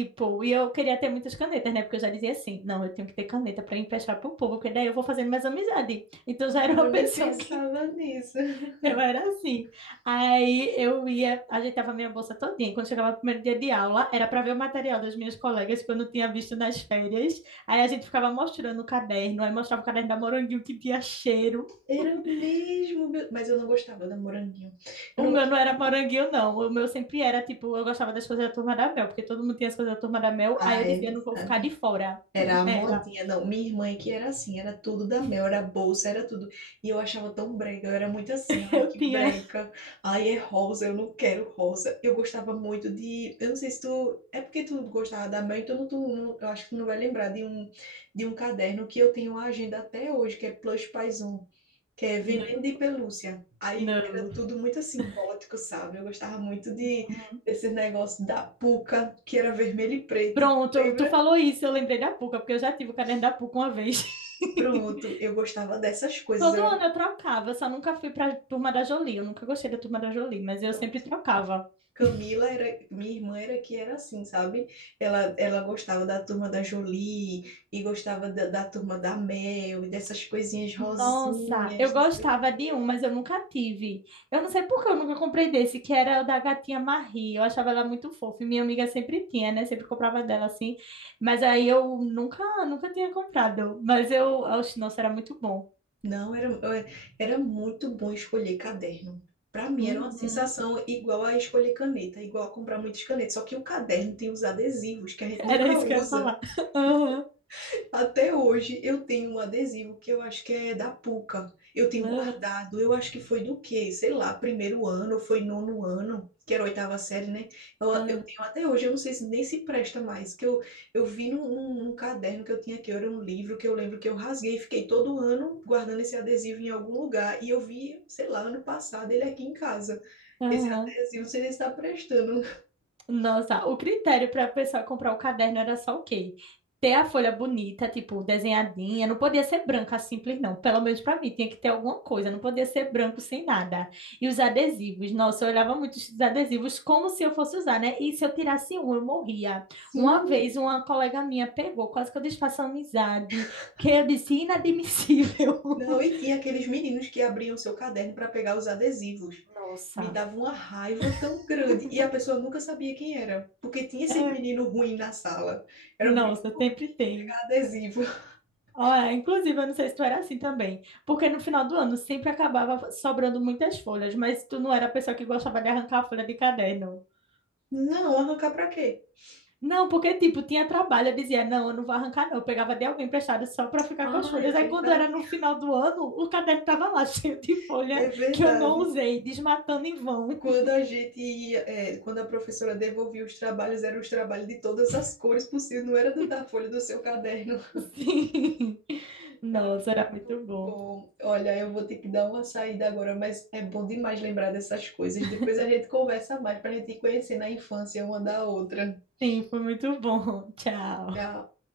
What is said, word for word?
Tipo, e eu queria ter muitas canetas, né? Porque eu já dizia assim, não, eu tenho que ter caneta para emprestar pro povo, porque daí eu vou fazendo mais amizade. Então já era uma eu pessoa pensava que... nisso. Eu era assim. Aí eu ia, ajeitava minha bolsa todinha. Quando chegava o primeiro dia de aula, era para ver o material das minhas colegas que eu não tinha visto nas férias. Aí a gente ficava mostrando o caderno, aí mostrava o caderno da Moranguinho que tinha cheiro. Era mesmo, meu... mas eu não gostava da Moranguinho. Eu... O meu não era Moranguinho, não. O meu sempre era, tipo, eu gostava das coisas da Turma da Mel, porque todo mundo tinha as coisas da Turma da Mel, ah, aí eu dizia, é, não vou ficar de fora. Era a modinha, não. Minha irmã que era assim, era tudo da Mel, era bolsa, era tudo. E eu achava tão brega, eu era muito assim, eu que tinha... brega. Ai, é rosa, eu não quero rosa. Eu gostava muito de, eu não sei se tu, é porque tu gostava da Mel, então tu, eu acho que tu não vai lembrar de um, de um caderno que eu tenho uma agenda até hoje, que é Plush Paison, que é Veneno de Pelúcia. Aí não. Era tudo muito simbólico, sabe? Eu gostava muito de, uhum. desse negócio da Puca, que era vermelho e preto. Pronto, lembra? Tu falou isso, eu lembrei da Puca, porque eu já tive o caderno da Puca uma vez. Pronto, eu gostava dessas coisas. Todo eu... ano eu trocava, só nunca fui pra Turma da Jolie. Eu nunca gostei da Turma da Jolie, mas eu sempre trocava. Camila, era, minha irmã era que era assim, sabe? Ela, ela gostava da Turma da Jolie e gostava da, da Turma da Mel e dessas coisinhas rosinhas. Nossa, eu gostava de um, mas eu nunca tive. Eu não sei por que eu nunca comprei desse, que era o da gatinha Marie. Eu achava ela muito fofa e minha amiga sempre tinha, né? Sempre comprava dela assim. Mas aí eu nunca, nunca tinha comprado. Mas eu, nossa, era muito bom. Não, era, era muito bom escolher caderno. Pra mim era uma uhum. sensação igual a escolher caneta, igual a comprar muitas canetas. Só que o caderno tem os adesivos que a gente era nunca isso que usa. Eu ia falar. Uhum. Até hoje eu tenho um adesivo que eu acho que é da Puca. Eu tenho uhum. guardado, eu acho que foi do quê? Sei lá, primeiro ano, foi nono ano, que era a oitava série, né? Eu, uhum. eu tenho até hoje, eu não sei se nem se presta mais, que eu, eu vi num, num, num caderno que eu tinha aqui, era um livro que eu lembro que eu rasguei, fiquei todo ano guardando esse adesivo em algum lugar, e eu vi, sei lá, ano passado ele aqui em casa. Uhum. Esse adesivo, não sei nem se tá prestando. Nossa, o critério para a pessoa comprar o caderno era só o quê? Ter a folha bonita, tipo, desenhadinha, não podia ser branca simples, não. Pelo menos pra mim, tinha que ter alguma coisa, não podia ser branco sem nada. E os adesivos, nossa, eu olhava muito os adesivos como se eu fosse usar, né? E se eu tirasse um, eu morria. Sim. Uma vez, uma colega minha pegou, quase que eu desfaço a amizade, que eu disse inadmissível. Não, e tinha aqueles meninos que abriam seu caderno pra pegar os adesivos. Nossa. Me dava uma raiva tão grande. E a pessoa nunca sabia quem era, porque tinha esse é. menino ruim na sala. Era um Nossa, sempre tem. Adesivo. Olha, inclusive, eu não sei se tu era assim também, porque no final do ano sempre acabava sobrando muitas folhas, mas tu não era a pessoa que gostava de arrancar a folha de caderno. Não, arrancar pra quê? Não, porque, tipo, tinha trabalho, eu dizia, não, eu não vou arrancar, não. Eu pegava de alguém emprestado só pra ficar com as ah, folhas. É Aí, quando era no final do ano, o caderno tava lá, cheio de folha é que eu não usei, desmatando em vão. Quando a gente ia, é, quando a professora devolvia os trabalhos, eram os trabalhos de todas as cores possíveis, não era do, da folha do seu caderno. Sim. Nossa, era muito bom. Bom, olha, eu vou ter que dar uma saída agora, mas é bom demais lembrar dessas coisas. Depois a gente conversa mais pra gente ir conhecendo a infância uma da outra. Sim, foi muito bom. Tchau. Tchau.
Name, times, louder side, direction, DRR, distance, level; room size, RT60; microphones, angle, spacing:
voice 1, 0.0-6.0 6.3-7.4 8.8-21.7 22.3-22.4 25.2-33.0 35.2-35.3 38.5-39.4 52.2-52.5 53.8-54.3 60.4-64.5 66.4-71.6 72.0-72.1 81.0-95.6 99.8-100.5 105.4-107.2 112.0-112.3 117.9-118.2 130.4-130.9 133.1-136.5 136.8-155.8 159.5-160.1 161.0-161.3 164.1-164.4 166.0-167.3 168.7-177.0 179.6-188.0 188.3-190.4 198.0-200.8 205.2-205.5 209.2-211.2, right 2 dB, 30° right, 5 dB, 0.8 m, -26 dB
voice 2, 6.5-9.0 21.9-25.4 30.6-31.6 32.3-51.4 52.0-60.3 60.7-61.1 64.6-66.8 70.7-70.8 72.0-81.9 82.6-82.8 96.0-99.2 99.5-106.3 107.5-111.5 111.7-132.6 149.9-150.4 153.3-153.7 155.8-159.4 160.0-166.3 167.3-168.3 177.7-178.9 179.2-179.4 184.0-185.0 187.9-188.9 190.4-197.8 199.2-200.0 200.6-209.0 211.1-211.4, right 2 dB, 50° right, -4 dB, 2.5 m, -29 dB
4.1 x 3.6 x 3.2 m, 0.31 s
head